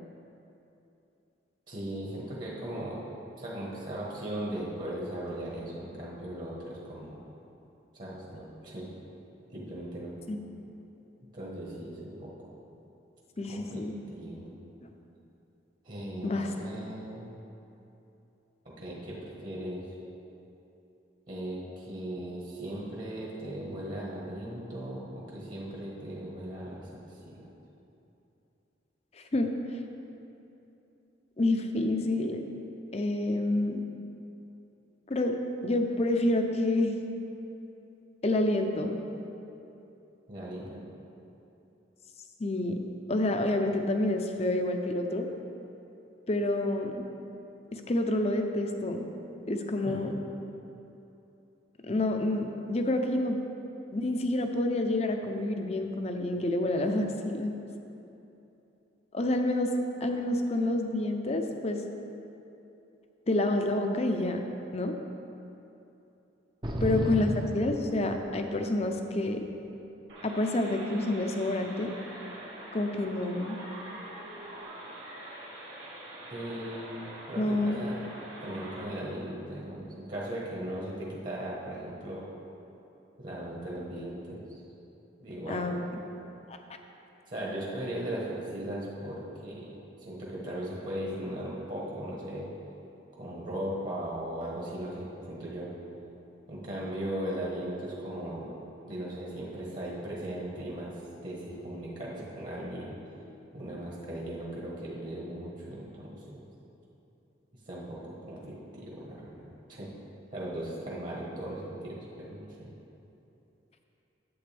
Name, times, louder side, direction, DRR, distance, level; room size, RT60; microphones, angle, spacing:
voice 1, 1.7-3.0 3.4-7.1 7.9-8.8 9.5-10.1 11.3-12.3 13.4-13.8 14.1-14.5 15.8-17.3 18.8-19.8 21.3-26.9 27.2-27.5 40.3-40.8 49.8-50.1 66.7-67.4 76.3-77.0 77.3-78.1 78.4-82.2 83.2-84.4 85.2-85.8 87.3-89.7 90.0-92.5 93.2-95.7 96.5-98.5 98.8-100.9 101.2-102.9 103.5-106.5 107.7-109.9 110.3-112.7, right 1 dB, 45° right, -5 dB, 1.4 m, -38 dB
voice 2, 13.4-13.9 16.2-16.9 29.3-29.5 31.4-32.4 32.9-33.8 35.1-35.4 35.6-37.0 38.2-39.0 42.4-42.8 43.1-45.3 46.3-47.0 47.7-49.1 49.5-50.1 51.8-53.4 53.9-57.6 59.1-59.7 60.0-61.8 63.3-64.4 64.7-64.9 66.8-69.4 70.2-71.9 72.7-73.6 77.4-77.8 85.5-85.8 86.5-86.6, left 1 dB, 35° left, 5 dB, 0.6 m, -28 dB
sound 1, 66.6-68.5, equal, 25° right, 0.6 m, -33 dB
sound 2, 70.1-78.8, right 1 dB, 85° right, 2.3 m, -45 dB
11.5 x 7.8 x 3.4 m, 2.9 s
head